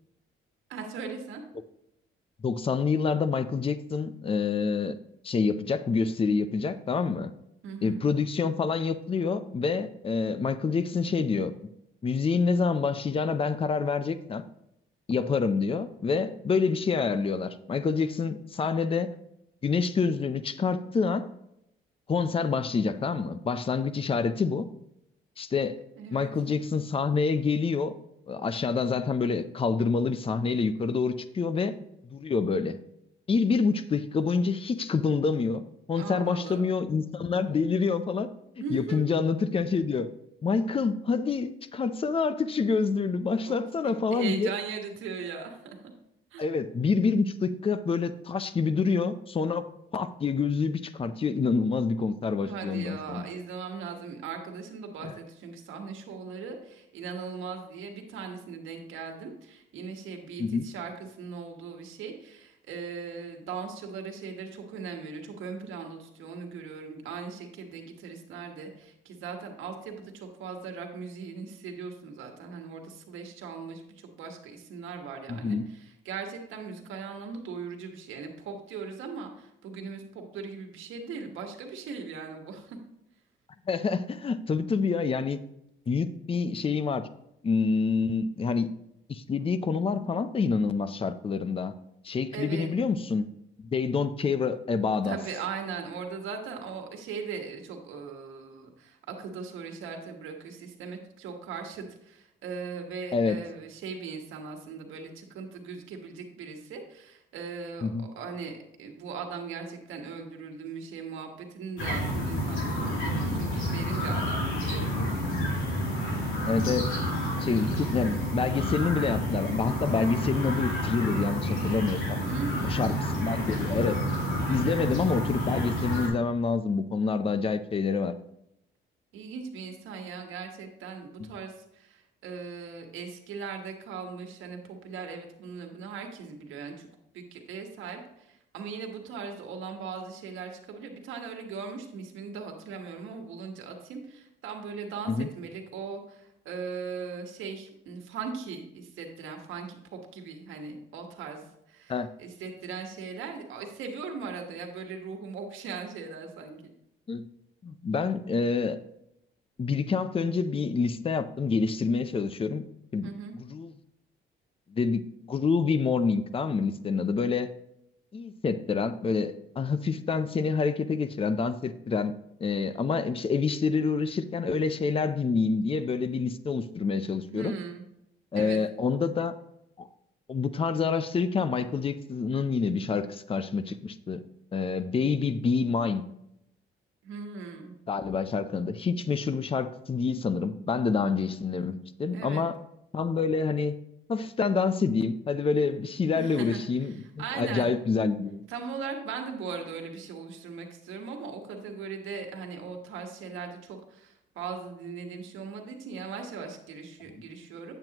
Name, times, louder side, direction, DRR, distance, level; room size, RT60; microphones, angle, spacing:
voice 1, 0.7-1.4 7.6-8.0 26.0-26.3 36.0-36.7 38.6-39.0 43.4-43.7 44.1-45.9 46.3-46.5 52.4-82.8 92.3-92.7 95.0-115.5 122.2-122.9 129.1-136.9 137.1-156.7 163.0-163.4 177.3-177.8 178.3-178.6 187.0-187.7 192.1-192.5 196.1-197.7 198.5-207.8, right 5 dB, 85° right, 3 dB, 1.4 m, -39 dB
voice 2, 2.4-5.0 5.2-7.3 7.8-11.5 12.0-14.4 15.1-19.1 19.6-21.3 22.1-24.7 25.4-25.8 26.1-27.9 28.3-31.8 32.0-32.8 33.3-35.6 35.9-38.3 38.7-40.1 40.4-44.5 46.4-49.7 49.9-53.2 55.0-55.1 60.4-60.7 75.3-75.7 83.7-85.4 85.9-87.1 87.4-88.7 89.1-91.7 92.0-93.3 93.6-95.2 103.1-103.4 107.8-108.0 116.5-116.9 117.4-122.2 122.7-124.0 124.5-128.1 131.2-131.3 145.1-145.3 151.9-152.1 157.1-157.3 157.6-158.8 159.6-162.6 162.9-163.1 163.4-163.7 164.7-167.5 168.1-172.1 172.4-177.5 178.3-179.3 179.8-179.9 180.3-184.2 184.5-186.0 187.9-192.6 192.9-193.8 194.1-197.0 197.4-198.4, left 5 dB, 30° left, 13 dB, 0.5 m, -27 dB
sound 1, 111.8-126.1, equal, 85° left, 2.5 m, -29 dB
8.9 x 7.6 x 2.9 m, 0.79 s
cardioid pair, 90°, 20 cm